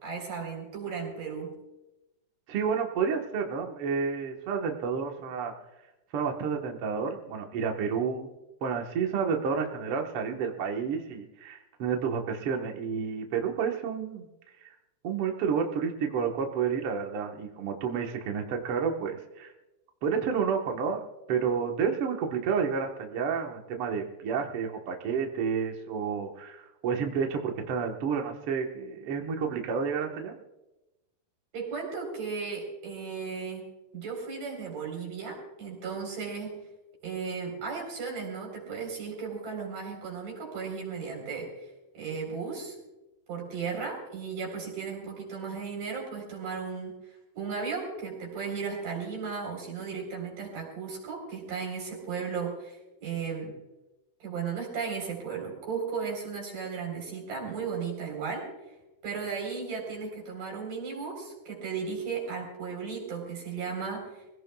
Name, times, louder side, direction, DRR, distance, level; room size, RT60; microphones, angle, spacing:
voice 1, 0.0-1.5 31.5-33.7 33.9-36.6 37.0-41.5 41.9-42.8 43.3-46.9 47.4-53.5 54.2-58.5 59.0-64.1, right 5 dB, 55° right, 0 dB, 5.4 m, -35 dB
voice 2, 2.5-5.5 6.1-8.3 8.6-14.3 14.6-14.7 15.0-19.5 20.0-21.0 21.3-30.3, right 6 dB, 75° right, 2 dB, 1.3 m, -30 dB
24.5 x 17.0 x 2.3 m, 1.0 s
omnidirectional pair, 4.6 m